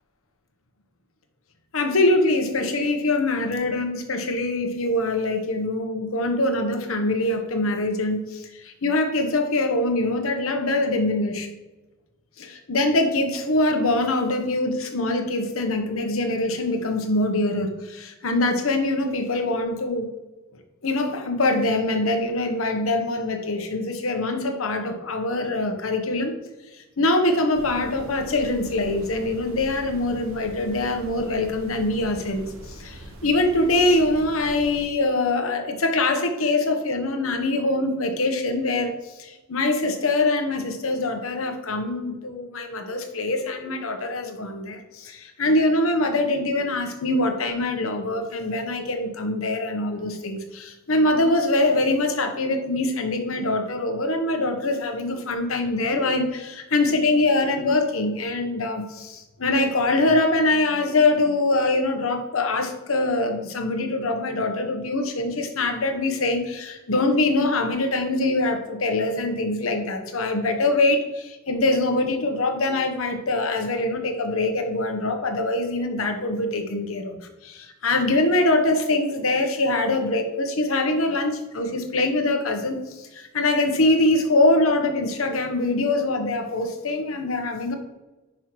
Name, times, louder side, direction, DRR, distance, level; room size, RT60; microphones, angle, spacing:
voice 1, 1.7-11.5 12.4-20.1 20.8-26.3 27.0-87.8, left 2 dB, 80° left, 5 dB, 1.1 m, -23 dB
sound 1, 27.5-34.8, right 1 dB, 70° right, 1.1 m, -42 dB
10.5 x 5.5 x 3.1 m, 1.1 s
head